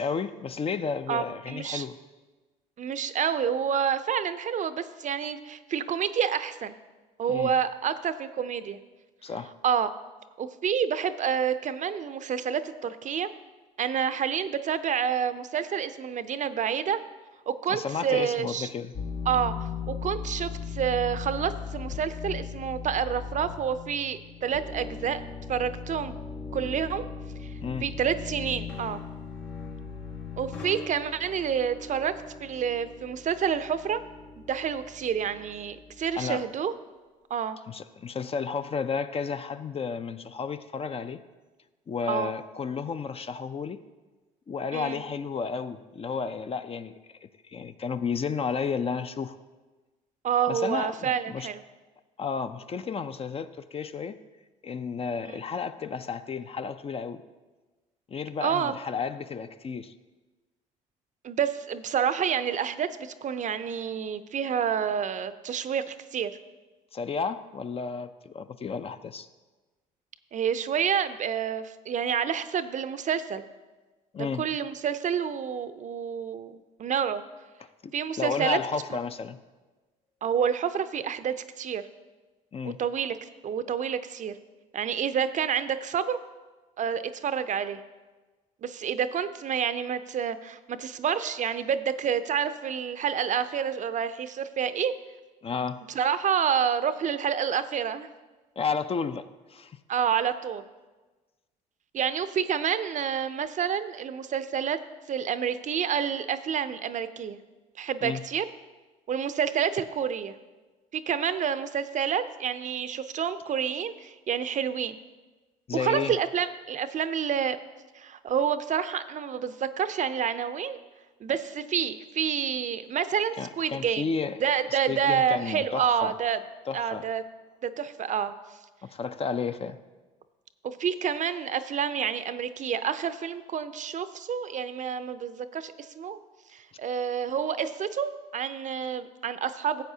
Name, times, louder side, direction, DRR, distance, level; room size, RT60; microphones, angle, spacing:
voice 1, 0.0-2.0 7.3-7.5 9.2-9.5 17.7-18.9 27.6-27.9 36.2-36.4 37.7-41.2 41.9-43.8 44.5-46.9 47.5-49.4 50.5-51.5 52.2-54.2 54.6-57.2 58.1-59.9 66.9-69.3 74.1-74.5 77.8-77.9 78.2-79.4 82.5-82.8 95.4-95.8 98.6-99.2 99.5-99.8 108.0-108.2 115.7-116.2 123.4-124.4 124.9-126.1 126.7-127.1 128.9-129.8, left 5 dB, 35° left, 10 dB, 0.5 m, -32 dB
voice 2, 1.1-1.9 2.8-6.7 7.2-8.8 9.6-9.9 10.4-13.3 13.8-17.0 17.5-18.7 19.3-25.2 25.5-26.1 26.5-27.1 27.4-27.5 27.8-29.0 30.4-34.0 34.5-36.7 37.3-37.6 42.1-42.3 44.7-45.0 50.2-51.6 55.3-55.4 58.4-58.8 61.2-66.3 70.3-73.4 74.2-77.2 77.9-78.6 80.2-81.8 82.6-84.4 84.7-86.2 86.8-87.8 88.6-94.9 95.9-98.1 99.9-100.7 101.9-104.8 105.1-107.4 107.8-108.5 109.1-110.3 110.9-115.0 115.8-117.6 117.9-120.8 121.2-124.1 124.4-126.4 126.7-127.2 127.6-128.3 130.6-136.2 136.5-139.8, right 8 dB, 45° right, 12 dB, 0.6 m, -28 dB
sound 1, 18.9-36.3, left 6 dB, 75° left, 1.9 m, -38 dB
14.5 x 8.0 x 2.8 m, 1.2 s
hypercardioid pair, 60°, 17 cm